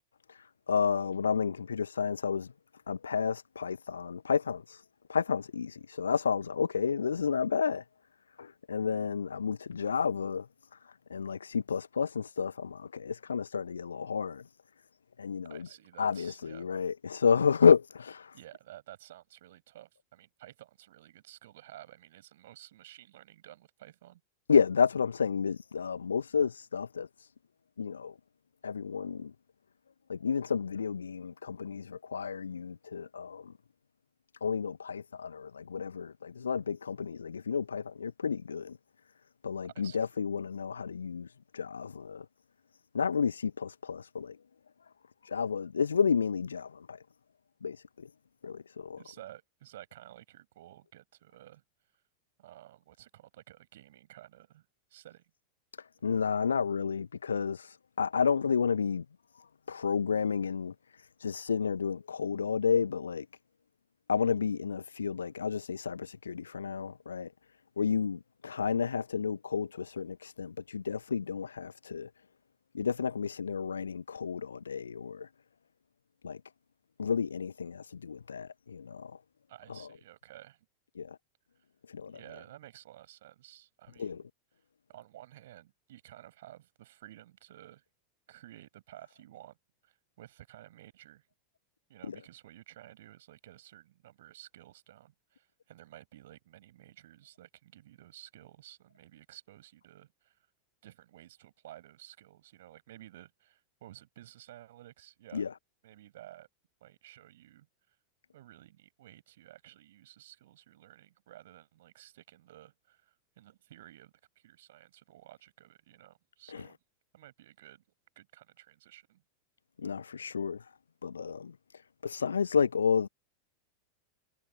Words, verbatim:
Uh, when I'm in computer science, I was I passed Python. Python's Python's easy, so that's why I was like, okay, this is not bad. And then I moved to Java and like C plus plus and stuff. I'm like, okay, it's kind of starting to get a little hard. And you know, obviously, yeah. right? So yeah, that that sounds really tough. I mean, Python's a really good skill to have. I mean, isn't most machine learning done with Python? Yeah, that's what I'm saying. Uh, most of the stuff that's, you know, everyone, like even some video game companies require you to um, only know Python or like whatever. Like there's a lot of big companies. Like if you know Python, you're pretty good. But like nice. You definitely want to know how to use Java. Not really C plus plus, but like Java. It's really mainly Java and Python, basically. Really. So um, is that is that kind of like your goal? Get to a um, what's it called? Like a gaming kind of setting? Nah, not really, because I, I don't really want to be programming and just sitting there doing code all day. But like, I want to be in a field like I'll just say cybersecurity for now, right? Where you kind of have to know code to a certain extent, but you definitely don't have to. You're definitely not gonna be sitting there writing code all day or like really anything that has to do with that, you know. I um, see. Okay. Yeah. If you know what yeah, I mean. Yeah, that makes a lot of sense. I mean, yeah. On one hand, you kind of have the freedom to create the path you want with the kind of major, you know, yeah. because what you're trying to do is like get a certain number of skills down, and there might be like many majors that can give you those skills and maybe expose you to different ways to apply those skills, you know, like maybe the, what was it, business analytics? Yeah. Yeah. Maybe that might show you a really neat way to actually use the skills you're learning rather than like stick in the, in the theory of the computer science or the logic of it, you know? So that might be a good, good kind of transition. Not for sure. But, um, besides like all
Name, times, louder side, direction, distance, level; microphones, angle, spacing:
voice 1, 0.3-7.9 8.4-14.5 15.2-15.7 16.0-18.4 24.5-27.3 27.8-28.2 28.6-29.3 30.1-33.5 34.4-38.8 39.4-42.3 42.9-44.4 44.8-44.9 45.2-47.0 47.6-48.1 48.4-49.0 55.8-59.1 59.3-63.3 64.1-67.3 67.8-72.1 72.7-75.3 76.2-76.4 77.0-79.2 79.7-79.9 81.0-81.2 81.9-82.2 84.0-84.2 92.1-92.2 105.3-105.5 116.5-116.7 119.8-123.1, left 6 dB, 70° left, 0.4 m, -31 dB
voice 2, 15.5-16.7 18.3-24.2 39.7-40.0 49.0-51.6 52.4-55.3 79.5-80.7 82.1-84.2 84.9-87.8 88.3-89.6 89.8-91.3 91.9-100.4 100.8-105.4 105.8-106.5 106.8-108.0 108.3-116.8 117.1-117.8 118.2-119.2, right 14 dB, 55° right, 7.8 m, -53 dB
figure-of-eight pair, 90°, 0 cm